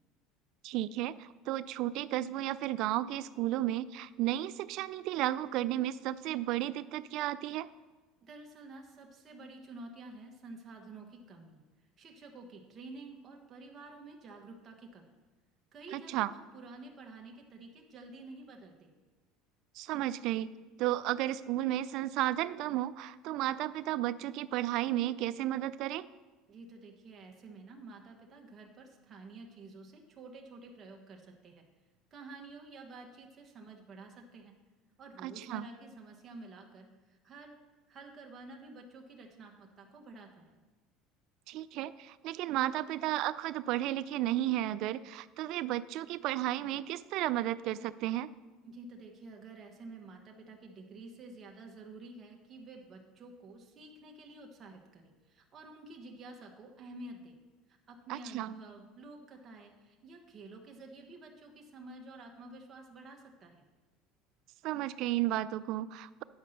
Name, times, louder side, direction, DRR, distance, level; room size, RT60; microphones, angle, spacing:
voice 1, 0.6-7.7 15.9-16.3 19.8-20.5 20.8-26.1 35.2-35.7 41.5-48.3 58.1-58.5 64.6-66.2, right 14 dB, 65° right, 16 dB, 0.3 m, -33 dB
voice 2, 8.2-11.6 12.0-15.1 15.7-18.9 26.5-31.6 32.1-34.5 35.0-37.6 37.9-40.6 48.6-57.4 57.9-63.6, right 3 dB, 35° right, 1 dB, 1.3 m, -50 dB
9.4 x 5.4 x 6.5 m, 1.2 s
supercardioid pair, 110°, 0 cm